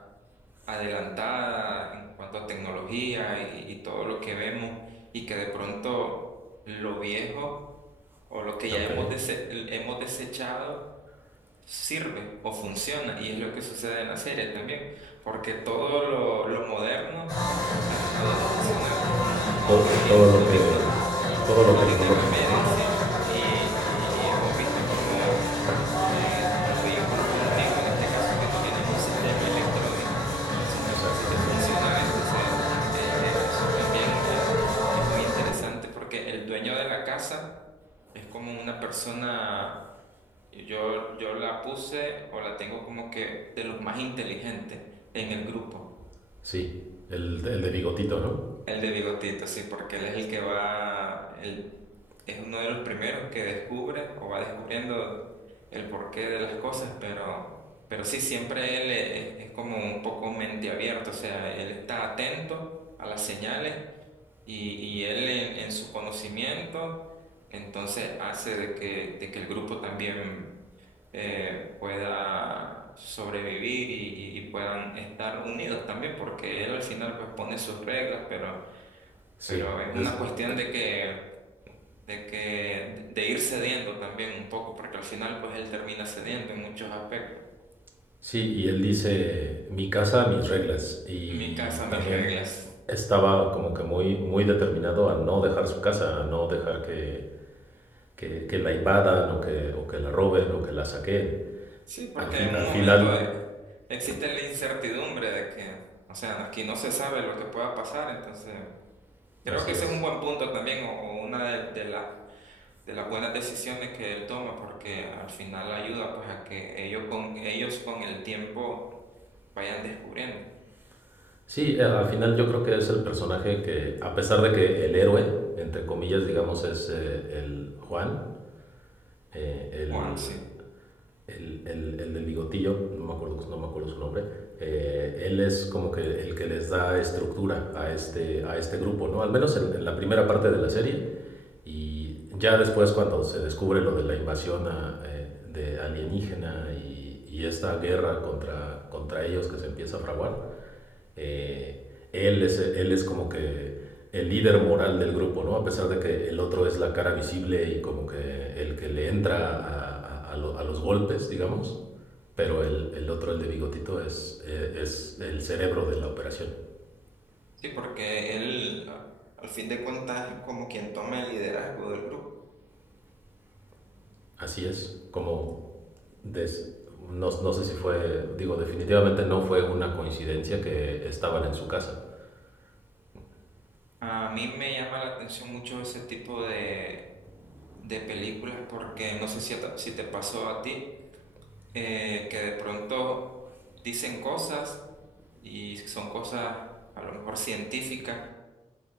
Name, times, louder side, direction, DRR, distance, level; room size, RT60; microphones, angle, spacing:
voice 1, 0.7-6.2 6.7-7.5 8.3-10.8 11.7-17.3 17.9-20.8 21.7-23.0 23.3-25.4 26.1-37.4 38.1-39.7 40.5-44.8 45.1-45.8 48.7-51.6 52.3-55.2 55.7-57.4 57.9-62.6 63.0-63.8 64.5-66.9 67.5-70.5 71.1-79.0 79.5-81.2 82.1-87.2 91.3-92.6 101.9-103.3 103.9-105.8 106.1-108.7 109.5-118.8 119.6-120.4 129.9-130.4 167.6-169.0 169.4-172.2 184.0-187.0 187.8-190.8 191.7-193.2 193.8-194.8 195.4-196.6 197.0-198.3, right 3 dB, 90° right, 2 dB, 0.5 m, -33 dB
sound 1, 17.3-35.5, left 1 dB, 30° left, 0.9 m, -26 dB
voice 2, 19.7-20.9 21.5-22.6 25.7-26.1 30.8-31.6 46.4-46.7 47.1-48.4 79.4-80.1 88.2-92.3 92.9-97.2 98.2-101.3 102.2-103.1 104.0-104.1 109.4-110.0 121.5-128.2 129.3-130.4 131.3-141.1 141.7-150.5 151.2-151.7 152.1-153.7 154.1-161.7 162.4-166.5 174.4-175.6 176.2-176.6 177.0-181.9 187.8-188.0, right 1 dB, 15° right, 2 dB, 0.6 m, -26 dB
3.9 x 2.3 x 3.6 m, 1.2 s
cardioid pair, 65°, 13 cm